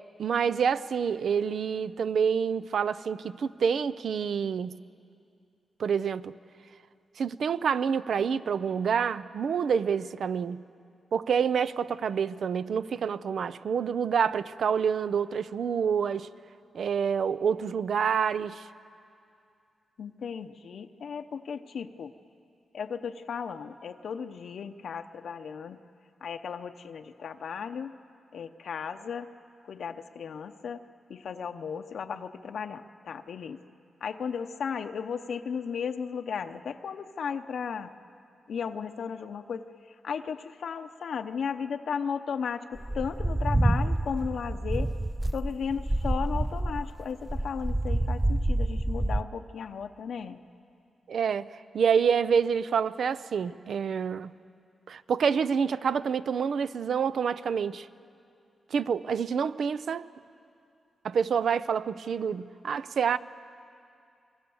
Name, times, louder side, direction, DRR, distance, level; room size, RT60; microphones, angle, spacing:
voice 1, 0.2-4.8 5.8-6.4 7.2-10.6 11.1-16.3 16.7-18.7 51.1-54.3 54.9-57.9 58.7-60.1 61.0-63.2, right 7 dB, 70° right, 15 dB, 0.5 m, -27 dB
voice 2, 20.0-22.1 22.7-25.8 26.2-27.9 28.3-29.3 29.7-30.8 31.1-33.6 34.0-37.9 38.5-39.6 40.0-44.9 45.3-50.4, left 6 dB, 70° left, 7 dB, 0.7 m, -35 dB
sound 1, 42.8-49.2, right 1 dB, 10° right, 0.5 m, -28 dB
25.5 x 22.0 x 7.1 m, 2.5 s
cardioid pair, 90°, 0 cm